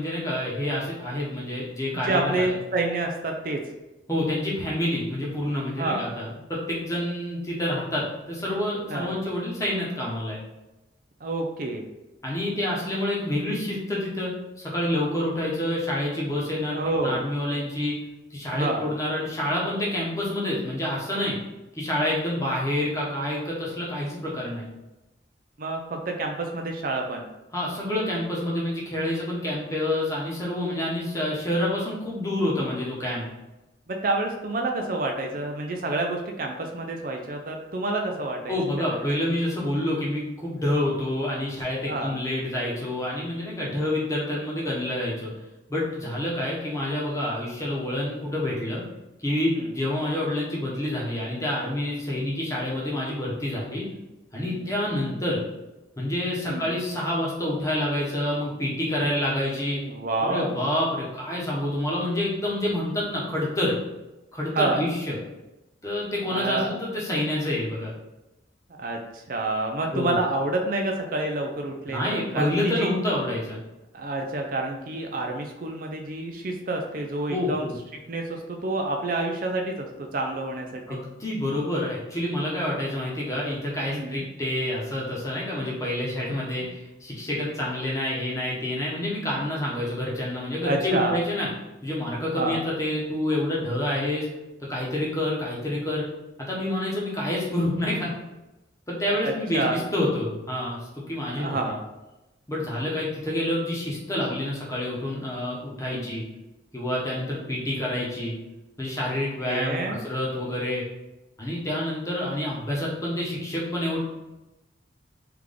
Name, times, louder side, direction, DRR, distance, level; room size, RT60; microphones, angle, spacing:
voice 1, 0.0-2.5 4.1-10.4 12.2-14.3 14.7-18.0 18.3-21.4 21.7-24.7 27.5-33.2 38.5-45.3 45.7-48.8 49.2-53.8 54.3-55.4 56.0-59.8 60.2-63.7 64.3-65.2 65.8-67.9 69.9-70.2 71.9-73.6 77.3-77.7 80.9-91.5 91.8-94.3 94.7-96.0 96.5-98.1 98.9-101.6 102.5-106.2 106.7-108.3 108.8-110.8 111.4-114.0, left 1 dB, 15° left, -5 dB, 1.1 m, -28 dB
voice 2, 2.0-3.6 5.8-6.1 8.9-9.2 11.2-11.9 16.7-17.2 18.5-18.9 25.6-27.2 33.9-39.1 41.9-42.1 49.5-49.7 54.6-54.8 56.4-56.7 59.8-60.5 64.5-64.8 66.3-66.7 68.8-72.9 73.9-81.0 83.9-84.2 86.3-86.7 90.6-91.2 92.4-92.6 99.2-99.8 101.3-101.8 105.9-106.1 109.5-110.0, right 2 dB, 50° right, 3 dB, 0.5 m, -28 dB
3.4 x 3.2 x 3.7 m, 0.99 s
head